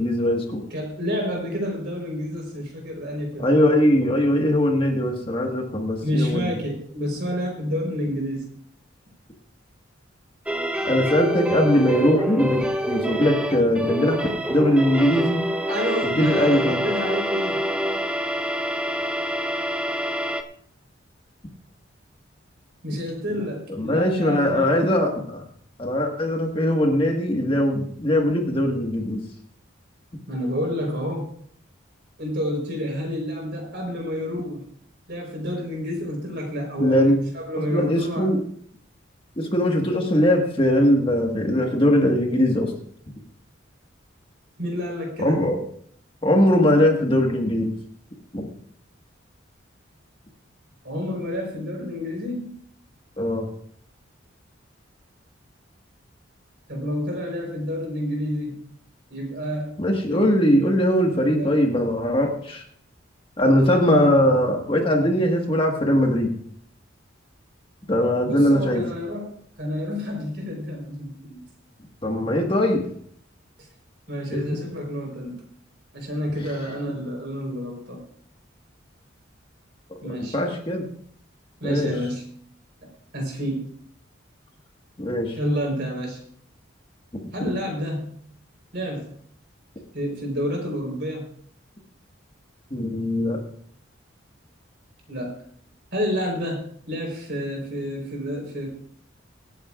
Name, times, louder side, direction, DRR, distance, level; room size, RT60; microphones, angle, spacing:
voice 1, 0.0-0.6 3.4-6.5 10.8-12.6 12.9-14.2 14.5-15.4 16.0-16.8 23.8-25.4 25.8-29.2 36.8-37.2 37.7-38.4 39.4-42.7 45.2-45.6 46.2-47.7 48.3-48.5 53.2-53.5 59.8-62.6 63.4-66.3 67.9-68.8 72.0-72.8 76.4-76.5 80.3-80.8 81.6-81.9 85.0-85.4 92.7-93.4, equal, 25° left, 1 dB, 1.6 m, -20 dB
voice 2, 0.7-3.5 6.0-8.5 15.7-17.6 22.8-24.9 30.3-31.3 32.2-34.6 35.1-38.4 44.6-45.5 50.8-52.5 56.7-58.6 59.1-59.8 60.1-60.3 61.3-61.6 68.2-69.3 69.6-71.4 74.1-75.4 75.9-78.0 80.0-80.4 81.6-82.2 82.8-83.7 85.4-86.2 87.3-88.2 88.7-89.1 89.9-91.2 95.1-95.4 95.9-98.7, equal, 55° right, 1 dB, 4.2 m, -29 dB
sound 1, 10.5-20.4, equal, 5° right, 0.6 m, -26 dB
24.5 x 9.0 x 2.5 m, 0.62 s
head